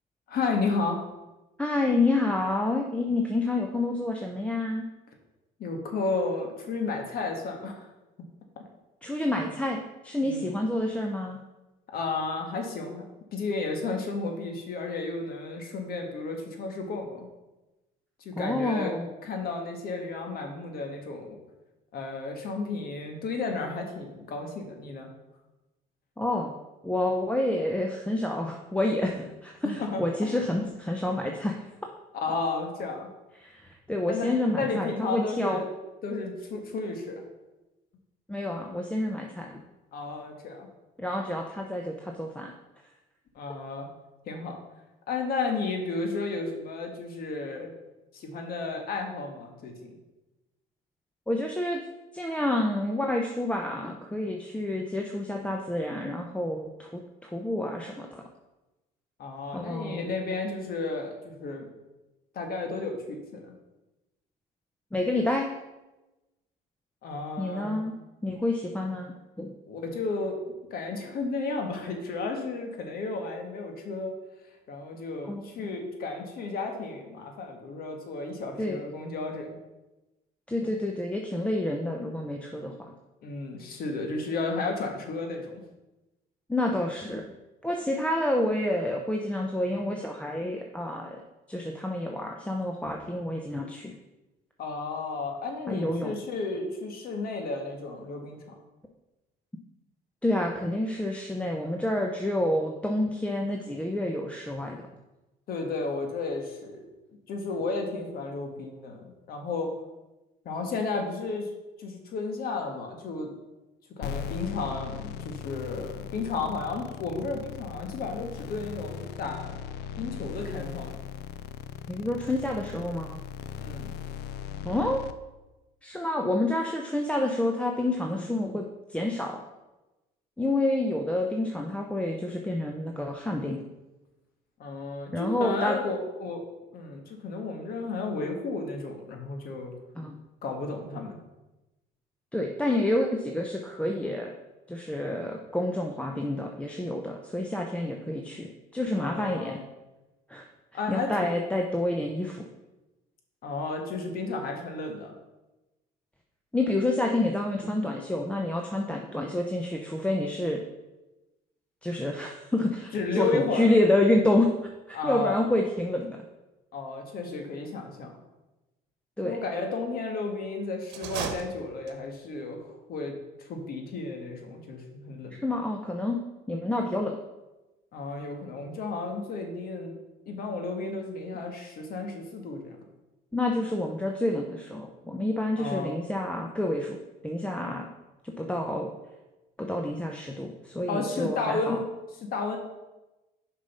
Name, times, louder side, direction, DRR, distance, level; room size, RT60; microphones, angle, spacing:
voice 1, 0.3-1.0 5.6-7.9 10.2-10.6 11.9-13.0 13.3-17.3 18.2-18.9 19.2-21.4 21.9-25.1 29.6-30.3 32.2-33.1 34.1-34.3 34.6-35.7 36.0-37.2 39.9-40.7 43.3-43.9 44.3-44.6 45.1-47.7 48.1-49.9 59.2-61.7 62.3-63.5 67.0-67.8 69.7-74.2 74.7-79.5 83.2-85.6 94.6-98.4 105.5-106.8 107.3-109.7 110.4-111.5 111.8-113.3 114.0-119.6 120.0-121.0 123.6-123.9 134.6-136.4 136.7-139.7 140.4-141.2 149.0-149.6 150.7-151.3 153.4-155.1 162.9-163.7 164.9-165.4 166.7-168.2 169.2-175.4 177.9-180.0 180.3-182.8 185.6-186.0 190.9-191.8 192.2-192.6, left 3 dB, 60° left, 3 dB, 1.6 m, -33 dB
voice 2, 1.6-4.9 9.0-11.4 18.4-19.1 26.2-26.5 26.8-31.6 33.4-35.7 38.3-39.6 41.0-42.5 51.3-51.8 52.1-58.2 59.5-60.0 64.9-65.5 67.4-67.9 68.2-69.5 75.2-75.7 78.6-78.8 80.5-82.9 86.5-87.2 87.6-91.2 91.5-93.9 95.7-96.2 100.2-104.8 121.9-123.2 124.6-125.0 125.8-129.4 130.4-133.6 135.1-135.8 140.0-140.2 142.3-144.3 144.7-149.6 150.3-150.5 150.9-152.4 156.5-160.6 161.8-164.5 164.9-166.2 169.2-169.4 175.4-176.2 176.5-177.2 183.3-187.0 187.2-187.9 188.2-188.9 189.6-191.8, left 1 dB, 5° left, 1 dB, 0.7 m, -28 dB
sound 1, 114.0-125.1, left 8 dB, 80° left, 0.5 m, -38 dB
sound 2, 170.8-172.2, right 6 dB, 90° right, 1.0 m, -36 dB
6.7 x 5.3 x 5.5 m, 1.0 s
cardioid pair, 110°, 17 cm